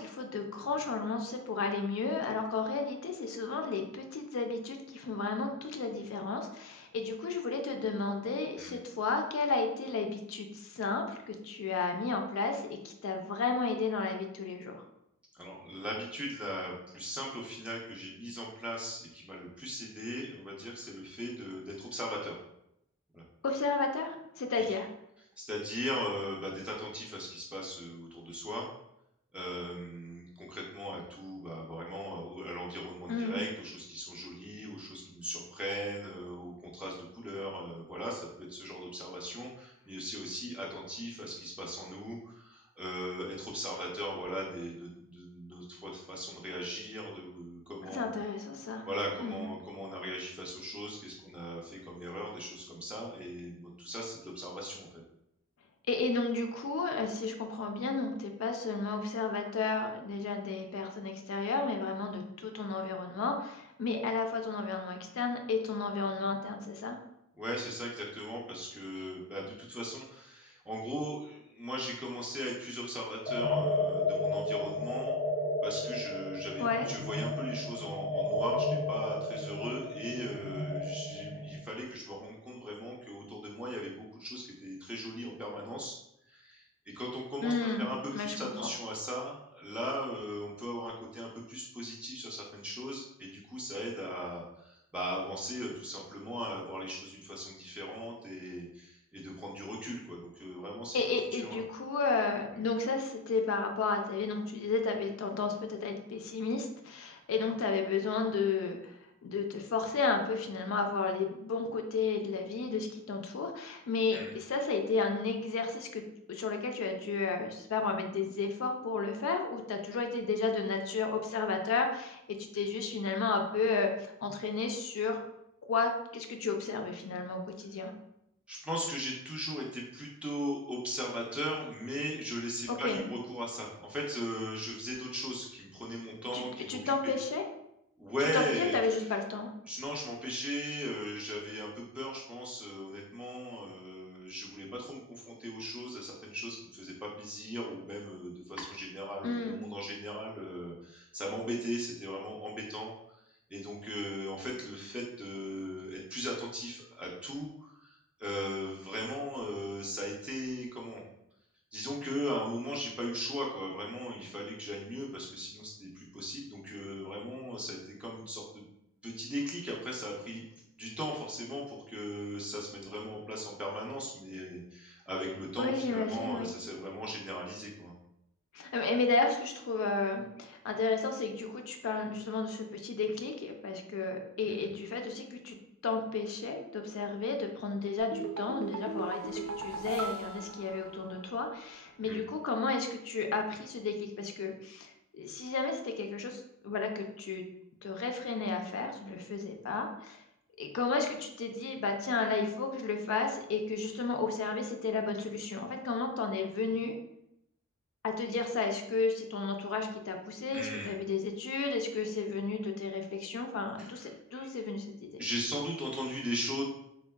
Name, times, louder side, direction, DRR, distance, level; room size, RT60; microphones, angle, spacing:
voice 1, 0.0-14.8 23.4-24.9 33.1-33.4 47.9-48.9 49.2-49.4 55.9-67.0 76.6-76.9 87.4-88.7 100.9-108.9 109.2-116.0 116.3-123.9 124.2-125.2 125.7-127.9 132.7-133.1 136.3-137.5 138.3-139.5 149.2-149.6 175.6-176.5 178.5-185.6 185.8-197.4 197.8-200.2 200.6-206.9 208.0-215.2, left 4 dB, 75° left, 5 dB, 0.4 m, -33 dB
voice 2, 15.3-22.4 23.1-23.2 24.6-24.7 25.5-28.7 29.3-48.2 48.8-54.9 67.4-75.2 75.6-86.0 86.3-86.6 86.9-87.5 87.8-101.0 101.4-101.6 102.5-102.6 114.1-114.3 128.5-137.2 138.0-138.8 139.7-152.9 153.5-161.0 161.7-168.6 169.0-170.4 170.8-177.9 184.4-184.6 192.0-192.2 210.5-210.9 213.8-214.5 215.2-216.6, equal, 5° right, -3 dB, 0.5 m, -39 dB
deepsea creature echolocation hydrogen skyline com, 73.3-81.6, left 2 dB, 30° left, 0.7 m, -33 dB
sound 1, 188.0-191.4 191.7-191.8, right 4 dB, 75° right, 0.3 m, -38 dB
3.4 x 2.2 x 2.2 m, 0.79 s
head